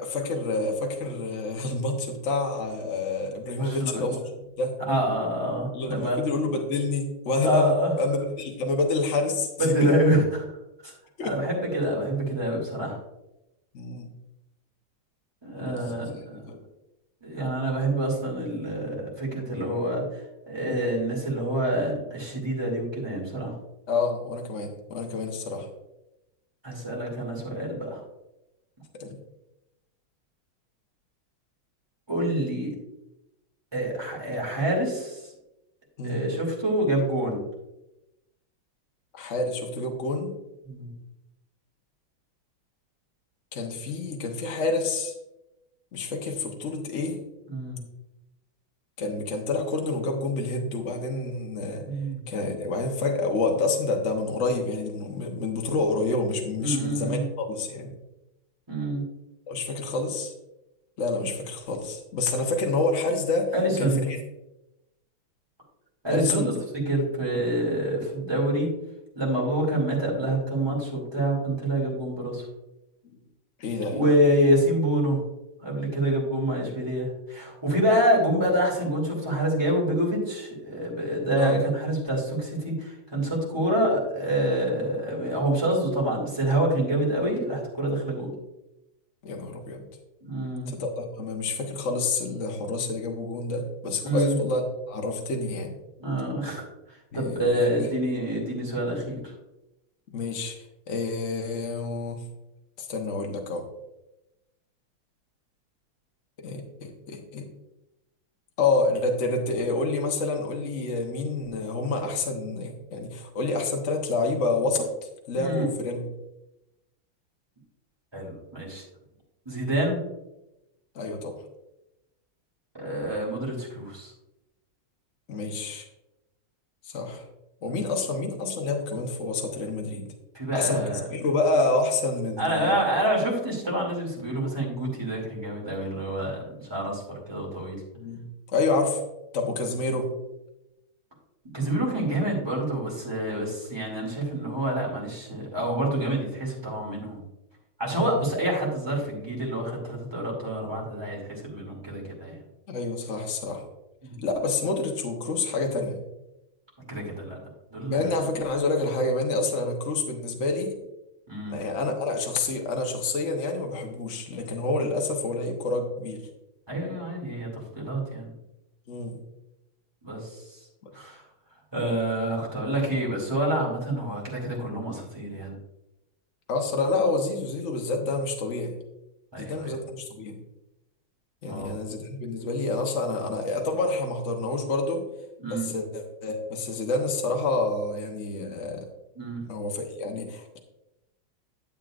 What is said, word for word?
فاكر فاكر الماتش بتاع ابراهيموفيتش اللي هو برشلونة. الماتش اه ده، اه اه لما فضل لما يقول له بدلني اه وانا انا اه بدل انا بدل الحارس. بدل انا بحب كده، بحب كده قوي بصراحه. مم. بس آه فظيع. يعني انا بحب اصلا ال- فكره اللي هو آه الناس اللي هو الشديده دي وكده يعني بصراحه. اه وانا كمان وانا كمان الصراحه. هسألك انا سؤال بقى. قول لي آه ح- آه، حارس آه مم. شفته جاب جون. حارس شفته جاب جون. مم. كان في كان في حارس، مش فاكر في بطولة ايه. مم. كان كان طلع كوردر وجاب جون بالهيد، وبعدين آه، مم. كان وبعدين فجأة هو ده اصلا ده, ده من قريب يعني، من من بطولة قريبة، مش مش من زمان مم. خالص يعني. مم. مش فاكر خالص. لا لا مش فاكر خالص، بس انا فاكر ان هو الحارس ده كان في اليسون. ريال. أليسون لو اليسون. تفتكر في في الدوري لما هو كان مات قبلها بكام ماتش وبتاع، وكان طلع جاب جون براسه. ايه ده ايه ده. وياسين بونو قبل كده جاب جون مع اشبيليه. وفي بقى جون بقى، ده احسن جون شفته حارس جابه بيجوفيتش. آه، ده كان اه حارس بتاع ستوك سيتي. كان شاط كوره، آه، هو مش قصده طبعا، بس الهوا كان جامد قوي، راحت الكوره داخله جون. يا نهار ابيض. مم. تصدق ده انا مش فاكر خالص الحراس اللي جابوا جون ده، بس كويس مم. والله عرفتني يعني. آه. طب آه، إيه. اديني اديني سؤال اخير. ماشي إيه. استنى اقول لك اهو. إيه إيه إيه إيه. اه رت رت إيه، قول لي مثلا، قول لي مين هم احسن، يعني قول لي احسن ثلاث لعيبه وسط لعبوا في مم. ريال. حلو ماشي. زيدان. ايوه طبعا. آه، مودريتش، كروس. ماشي صح. ومين اصلا مين اصلا لعب كمان في وسط ريال مدريد؟ في احسن من بقى، كازيميرو بقى واحسن من. انا انا أنا ما شفتش طبعا، لازم بس بيقولوا مثلا جوتي ده كان جامد قوي، اللي هو شعر اصفر كده وطويل. ايوه عارف. طب وكازيميرو؟ كازيميرو كان جامد برضه، بس بس يعني انا شايف ان هو لا معلش، او برضه جامد يتحسب طبعا منهم. عشان هو بص، اي حد ظهر في الجيل اللي هو خد ثلاثة دوري ابطال ورا بعض ده هيتحسب منهم كده كده يعني. ايوه صح الصراحه. لا بس مودريتش وكروس حاجه تانية. كده كده لا لا مع اني على دول. فكره انا عايز اقول لك على حاجه، مع اني اصلا انا كروس بالنسبه لي، ما مم. يعني انا انا شخصيا انا شخصيا يعني ما بحبوش، لكن هو للاسف هو لعيب كوره كبير. ايوه ايوه عادي، هي تفضيلات يعني. مم. بس آه كنت اقول لك ايه، بس هو لا عامة هو كده كده كلهم اساطير يعني. اه الصراحه لا، هو زيزو زيزو بالذات ده مش طبيعي. زيدان ايوه بالذات ايوه. ده مش طبيعي. يعني اه. انا زيدان بالنسبه لي انا اصلا انا انا يعني طبعا احنا ما حضرناهوش برضو، بس امم. بس زيدان الصراحه يعني آه، امم. هو في يعني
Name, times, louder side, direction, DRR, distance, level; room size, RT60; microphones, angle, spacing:
voice 1, 0.0-4.8 5.7-9.5 9.8-9.9 11.2-11.3 13.7-14.1 15.5-15.8 16.3-16.6 23.9-25.7 29.0-29.2 36.0-36.2 39.1-40.3 43.5-45.1 45.9-47.2 49.0-51.8 52.3-57.9 59.5-60.3 61.0-63.5 63.8-64.2 66.1-66.6 73.6-74.0 81.4-81.6 89.2-89.8 90.7-95.7 97.1-97.9 100.1-100.6 100.9-102.2 102.8-103.6 106.4-107.5 108.6-114.9 115.3-116.0 120.9-121.4 125.3-125.9 126.8-127.2 127.6-130.1 130.5-132.8 137.9-139.0 139.3-140.1 147.9-148.2 152.7-153.6 154.2-156.0 157.9-160.8 161.5-166.2 168.9-169.2 176.5-178.8 179.4-180.4 181.4-185.1 185.5-188.9 189.5-190.6, left 3 dB, 45° left, 3 dB, 1.2 m, -28 dB
voice 2, 3.6-4.0 4.8-6.2 7.4-7.9 9.6-10.6 10.8-10.9 11.2-13.0 15.4-16.4 17.2-20.2 20.5-23.6 26.6-28.0 32.1-32.8 33.7-35.2 36.0-37.4 40.6-40.9 47.5-47.8 51.8-52.2 56.6-57.2 58.7-59.0 63.5-64.0 66.0-68.7 69.1-72.5 73.9-75.2 75.6-88.3 90.2-90.7 94.0-94.4 96.0-99.3 115.3-115.7 118.1-118.8 119.5-120.0 122.7-124.1 127.6-127.7 130.3-131.1 132.4-137.8 141.5-147.2 147.8-152.4 154.0-154.2 156.9-157.4 157.7-158.1 161.3-161.6 166.7-168.3 170.0-170.6 170.9-171.2 171.7-175.6 179.3-179.7 181.5-181.7 185.4-185.7 189.2-189.4, right 1 dB, 10° right, -3 dB, 2.5 m, -27 dB
10.5 x 7.5 x 2.5 m, 0.92 s
omnidirectional pair, 2.3 m